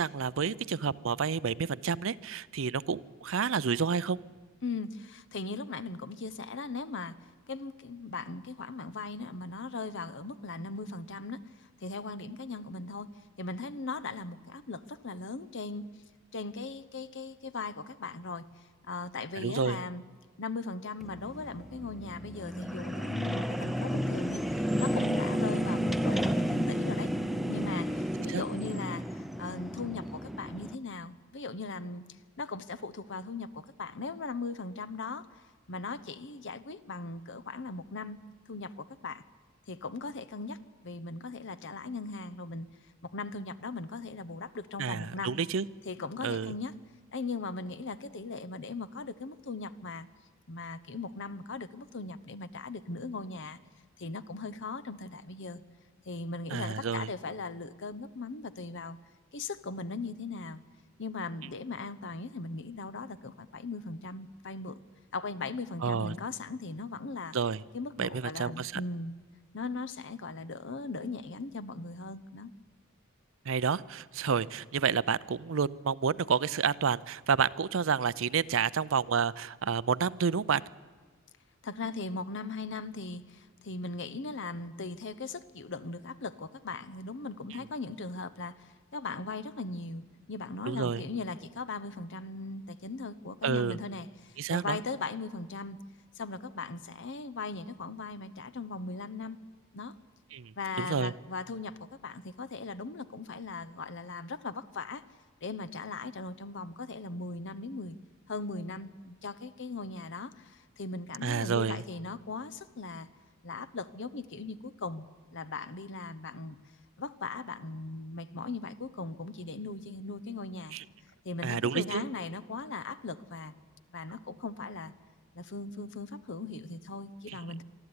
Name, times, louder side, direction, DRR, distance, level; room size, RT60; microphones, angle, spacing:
voice 1, 0.0-4.2 19.4-19.8 28.3-28.4 44.8-45.7 46.2-46.5 56.5-57.1 65.8-66.1 67.3-67.6 68.0-68.8 73.5-80.6 90.7-91.0 93.4-93.8 94.4-94.8 100.3-100.5 100.8-101.1 111.2-111.8 120.7-120.8 121.4-122.0, right 6 dB, 70° right, 18 dB, 0.6 m, -29 dB
voice 2, 4.6-7.1 7.5-11.4 11.8-13.1 13.4-15.8 16.3-18.5 18.8-20.0 20.4-27.1 27.5-32.0 32.4-35.4 35.7-38.2 38.5-39.2 39.7-42.7 43.0-45.4 45.8-46.7 47.1-50.1 50.5-53.6 54.0-55.6 56.1-59.0 59.3-60.6 61.0-64.8 65.1-67.4 67.7-69.1 69.5-72.5 81.6-95.8 96.2-99.4 99.7-99.9 100.6-105.0 105.4-108.0 108.3-113.1 113.4-115.0 115.3-116.6 117.0-120.8 121.2-123.5 123.9-124.9 125.3-127.6, left 3 dB, 65° left, 13 dB, 0.9 m, -39 dB
sound 1, 21.0-30.8, equal, ahead, 0.7 m, -32 dB
24.0 x 13.5 x 9.7 m, 1.5 s
head